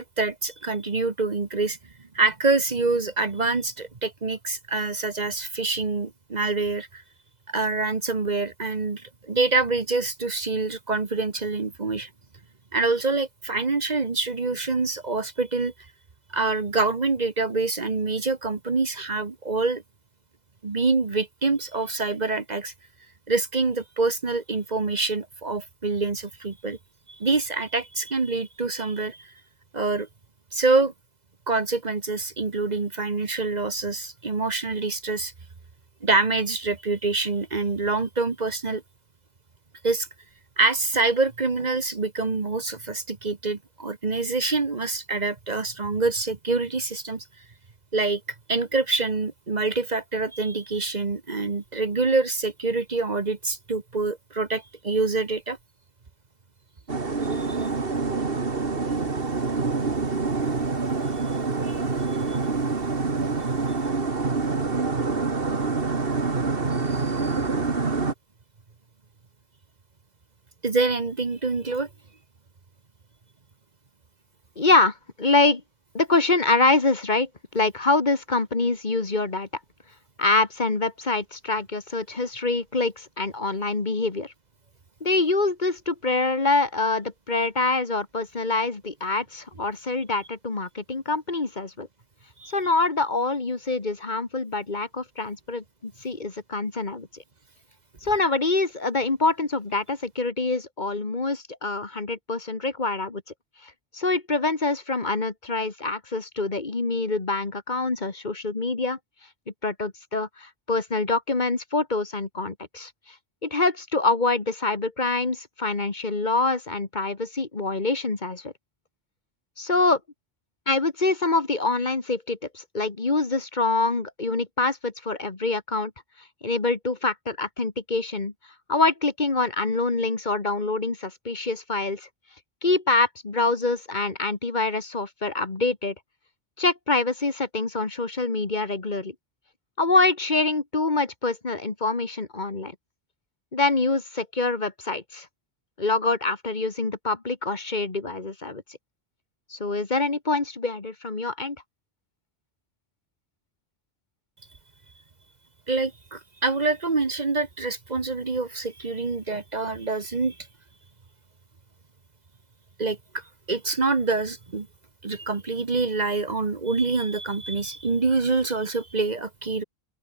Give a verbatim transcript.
threats continue to increase. Hackers use advanced techniques uh, such as phishing, malware, uh, ransomware, and data breaches to steal confidential information. And also, like financial institutions, hospital, our government database, and major companies have all been victims of cyber attacks, risking the personal information of millions of people. These attacks can lead to somewhere or serve consequences including financial losses, emotional distress, damaged reputation, and long-term personal risk. As cyber criminals become more sophisticated, organizations must adapt a stronger security systems like encryption, multi-factor authentication, and regular security audits to po- protect user data. Is there anything to include? Yeah, like the question arises, right? Like how these companies use your data. Apps and websites track your search history, clicks, and online behavior. They use this to prioritize, uh, the prioritize or personalize the ads or sell data to marketing companies as well. So, not the all usage is harmful, but lack of transparency is a concern, I would say. So, nowadays, uh, the importance of data security is almost uh, one hundred percent required, I would say. So, it prevents us from unauthorized access to the email, bank accounts, or social media. It protects the personal documents, photos, and contacts. It helps to avoid the cyber crimes, financial laws, and privacy violations as well. So, I would say some of the online safety tips like use the strong, unique passwords for every account, enable two factor authentication, avoid clicking on unknown links or downloading suspicious files, keep apps, browsers, and antivirus software updated, check privacy settings on social media regularly, avoid sharing too much personal information online, then use secure websites, log out after using the public or shared devices, I would say. So, is there any points to be added from your end? Like, I would like to mention that responsibility of securing data doesn't like it's not does completely lie on only on the companies. Individuals also play a key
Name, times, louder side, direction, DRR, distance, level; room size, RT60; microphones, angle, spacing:
voice 1, 0.0-1.8 2.1-7.0 7.5-12.1 12.7-15.7 16.3-19.8 20.6-22.7 23.3-26.8 27.1-29.3 29.7-30.1 30.5-30.9 31.5-35.3 36.0-38.8 39.8-40.1 40.6-47.2 47.9-48.2 48.5-55.6 57.3-57.4 61.6-61.8 62.3-62.4 66.9-67.3 70.6-71.9 92.4-92.5 155.7-160.3 162.8-163.2 163.5-164.7 165.0-169.6, right 3 dB, 45° right, 1.4 m, -26 dB
sound 1, 56.9-68.1, right 4 dB, 65° right, 2.3 m, -26 dB
voice 2, 74.6-75.6 75.9-79.5 80.2-84.3 85.0-91.9 92.5-97.1 98.0-103.2 103.6-109.0 109.6-112.9 113.4-118.5 119.6-120.0 120.7-125.9 126.4-128.3 128.7-132.1 132.6-135.9 136.6-139.1 139.8-142.7 143.5-145.3 145.8-148.6 149.5-151.6, left 3 dB, 45° left, 2.0 m, -25 dB
open air
omnidirectional pair, 1.1 m